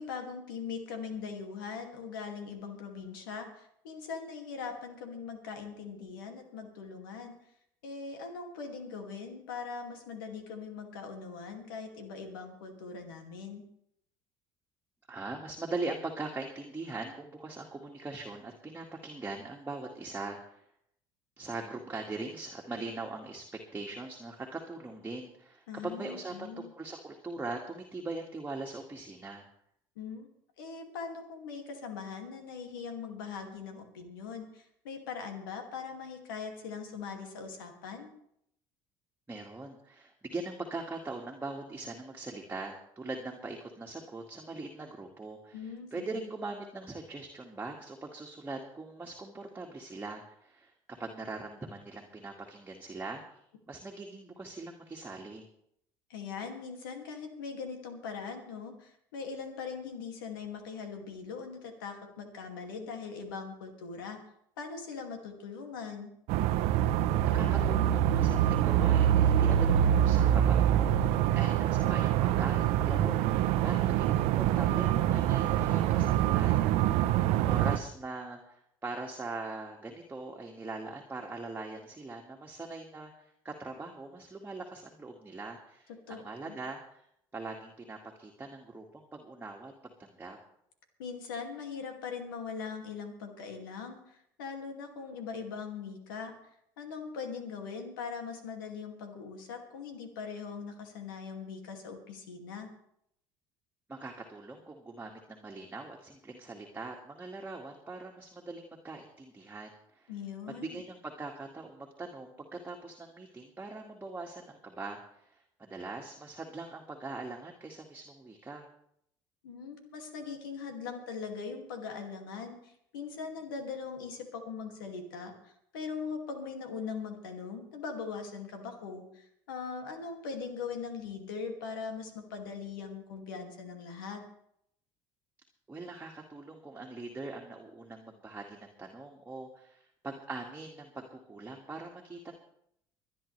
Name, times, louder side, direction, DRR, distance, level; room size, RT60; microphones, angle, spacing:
voice 1, 0.0-7.4 7.8-13.6 25.7-26.7 30.0-30.3 30.6-38.1 45.5-45.9 56.1-64.2 64.6-66.1 85.9-86.2 86.5-86.6 91.0-96.4 96.8-102.7 110.1-110.8 119.4-134.2, left 5 dB, 90° left, 4 dB, 2.4 m, -41 dB
voice 2, 15.1-20.6 21.4-23.4 23.7-29.5 39.3-50.7 51.0-53.2 53.7-55.4 67.2-87.1 87.3-90.4 103.9-110.1 110.5-118.7 135.7-142.3, right 3 dB, 20° right, 0 dB, 2.0 m, -41 dB
sound 1, 66.3-77.8, right 11 dB, 70° right, 0.8 m, -25 dB
24.5 x 10.0 x 3.4 m, 0.72 s
hypercardioid pair, 75°, 11 cm